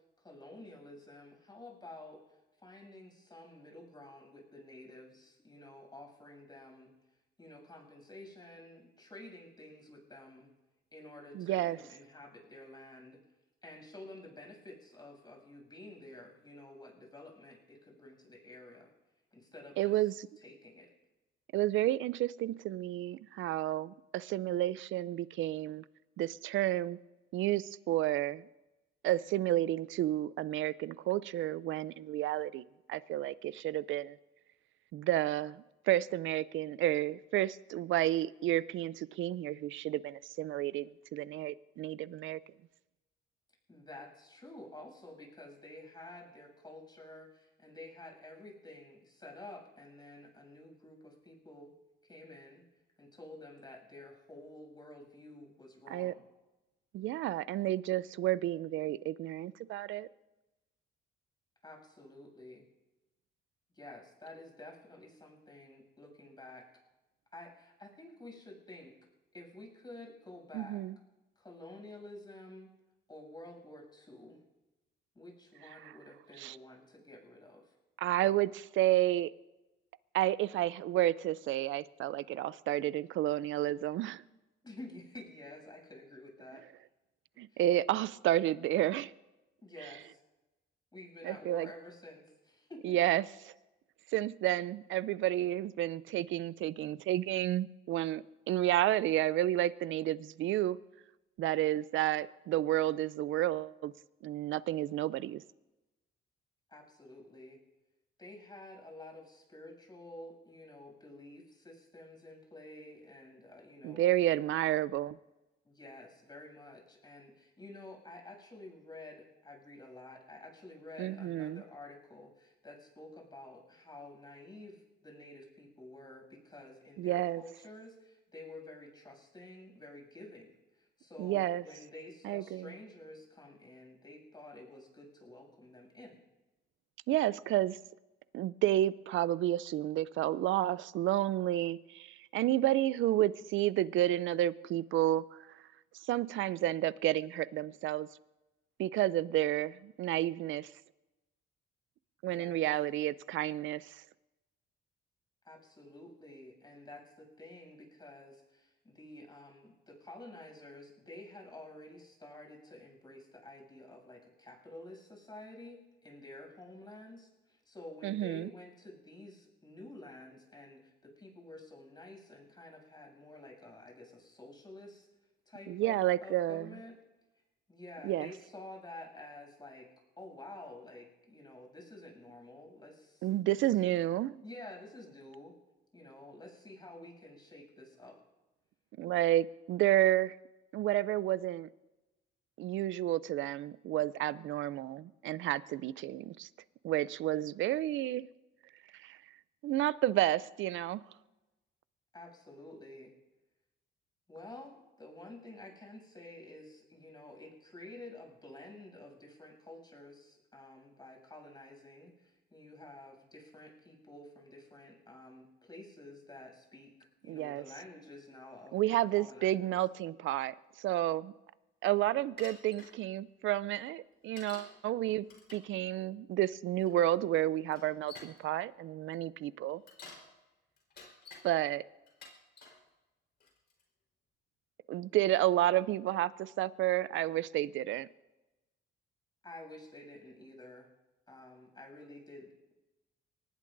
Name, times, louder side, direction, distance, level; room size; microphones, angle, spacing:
voice 1, 0.2-6.9 7.4-10.5 10.9-13.2 13.6-18.9 19.3-20.9 43.7-51.7 52.0-52.6 53.0-56.3 61.6-62.6 63.7-66.6 67.3-68.9 69.3-70.8 71.4-72.7 73.1-74.4 75.1-77.7 84.6-86.6 87.5-87.6 89.6-90.2 90.9-93.0 106.7-107.6 108.2-114.0 115.6-136.2 152.2-152.6 155.4-175.1 175.5-177.0 177.7-179.9 180.2-183.6 184.4-185.5 185.9-188.2 202.1-203.1 204.3-216.9 217.2-219.7 239.4-240.9 241.3-242.7, left 2 dB, 20° left, 7.7 m, -51 dB
voice 2, 11.3-11.8 19.8-20.3 21.5-25.8 26.2-27.0 27.3-28.5 29.0-32.6 32.9-34.2 34.9-42.4 55.9-56.1 56.9-60.1 70.5-71.0 76.4-76.6 78.0-79.3 80.1-84.2 87.4-89.1 91.2-91.7 92.8-93.5 94.1-100.8 101.4-103.9 104.2-105.4 113.8-115.2 121.0-121.6 127.0-127.4 131.2-131.6 132.2-132.7 137.1-137.8 138.3-145.4 146.1-148.1 148.8-150.7 152.2-154.0 168.0-168.5 175.7-176.7 178.0-178.3 183.2-184.4 189.0-190.4 190.7-191.7 192.6-196.5 196.8-198.3 198.9-199.2 199.6-201.0 217.3-217.6 218.7-221.3 221.8-229.8 231.4-231.8 234.9-238.1, right 14 dB, 75° right, 0.5 m, -31 dB
Bicycle, 222.4-222.9 224.4-224.8 225.2-225.7 226.8-226.9 227.7-228.4 229.7-230.3 230.8-231.4 232.1-232.8 233.4-233.8, left 4 dB, 55° left, 4.3 m, -51 dB
24.0 x 19.5 x 2.6 m
cardioid pair, 90°, 20 cm